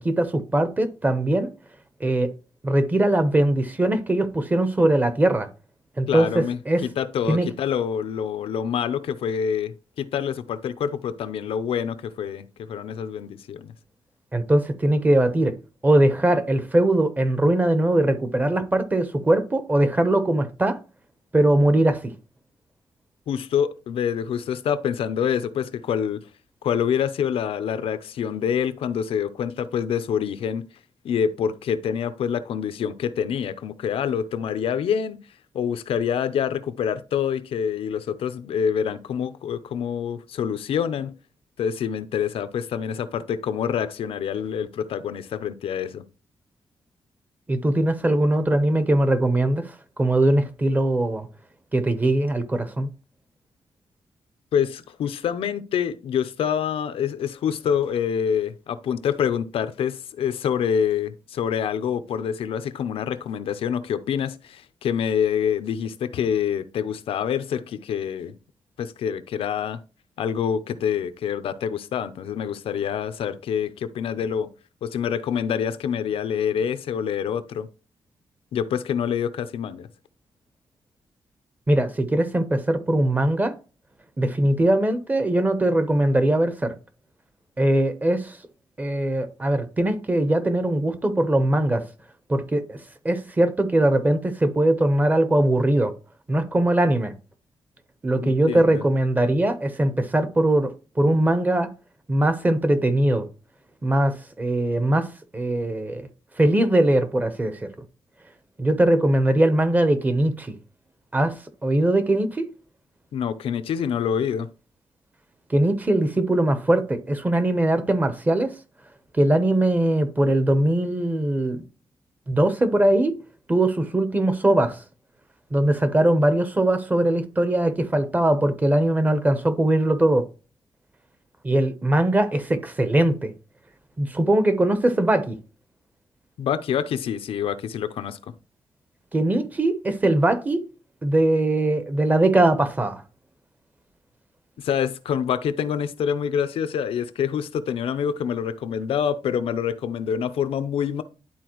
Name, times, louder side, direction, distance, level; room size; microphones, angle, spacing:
voice 1, 0.0-1.5 2.0-2.3 2.6-5.5 6.0-6.8 7.3-7.5 14.3-15.5 15.8-20.8 21.3-22.1 47.5-51.3 51.7-52.9 81.7-83.5 84.2-86.7 87.6-88.4 88.8-91.8 92.3-92.8 93.0-95.9 96.3-97.1 98.0-101.7 102.1-103.3 103.8-105.1 105.3-106.0 106.4-107.7 108.6-110.6 111.1-111.3 111.6-112.4 115.5-118.5 119.1-121.6 122.3-123.1 123.5-124.8 125.5-130.3 131.4-133.3 134.0-135.4 139.1-140.6 141.0-143.0, right 1 dB, 20° right, 0.9 m, -21 dB
voice 2, 6.1-13.7 23.3-26.2 26.6-30.6 31.0-35.2 35.5-41.1 41.6-46.0 54.5-68.3 68.8-69.8 70.2-74.5 74.8-77.7 78.5-79.9 98.2-98.8 113.1-114.5 136.4-138.2 144.6-151.0, left 8 dB, 90° left, 0.7 m, -26 dB
11.0 x 4.2 x 3.1 m
wide cardioid pair, 140°, 9 cm